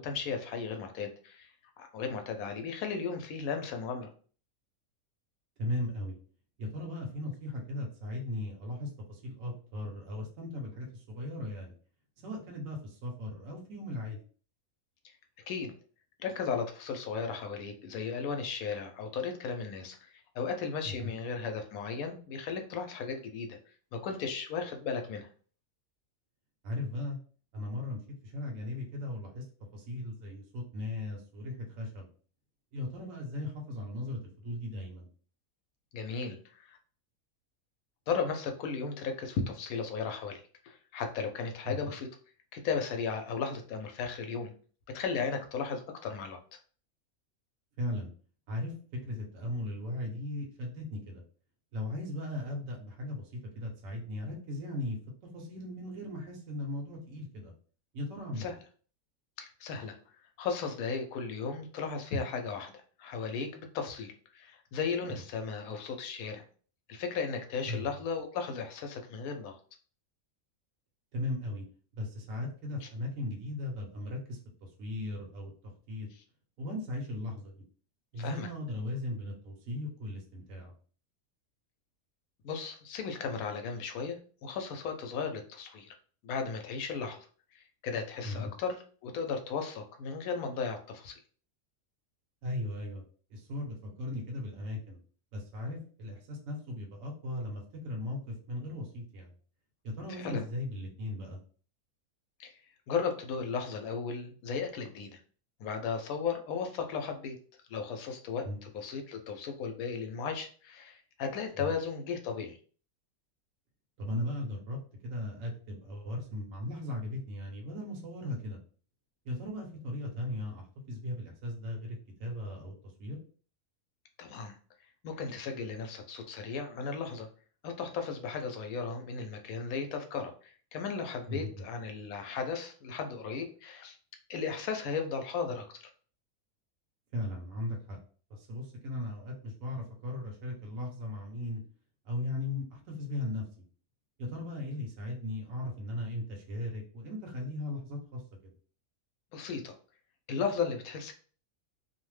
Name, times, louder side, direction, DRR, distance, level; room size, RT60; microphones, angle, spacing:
voice 1, 0.0-1.5 1.8-4.1 15.5-15.7 16.2-23.6 23.9-25.3 35.9-36.8 38.1-42.1 42.5-44.5 44.9-46.4 58.4-58.5 59.4-60.0 60.4-62.7 63.0-66.4 66.9-69.5 72.8-72.9 78.2-78.5 82.4-86.0 86.2-87.3 87.5-91.2 100.2-100.4 102.4-102.6 102.9-105.2 105.6-107.4 107.7-112.6 124.2-124.6 125.0-127.3 127.6-134.0 134.3-135.7 149.3-149.8 150.3-151.1, left 5 dB, 85° left, 5 dB, 1.0 m, -35 dB
voice 2, 5.6-6.2 6.6-11.7 12.2-14.2 20.8-21.1 26.6-27.2 27.5-29.5 29.7-32.1 32.7-35.1 41.6-41.8 47.8-48.1 48.5-51.2 51.7-55.0 55.3-57.5 57.9-58.6 67.7-67.9 71.1-71.6 71.9-75.5 75.9-76.1 76.6-77.6 78.1-80.7 88.2-88.5 92.4-93.0 93.3-95.0 95.3-99.3 99.8-101.4 108.4-108.6 111.6-111.7 114.0-118.6 119.2-122.7 123.0-123.2 131.3-131.5 137.1-138.0 138.4-141.6 142.1-143.6 144.2-148.5, left 1 dB, 75° right, 1 dB, 1.1 m, -37 dB
2.7 x 2.1 x 3.1 m, 0.42 s
omnidirectional pair, 1.5 m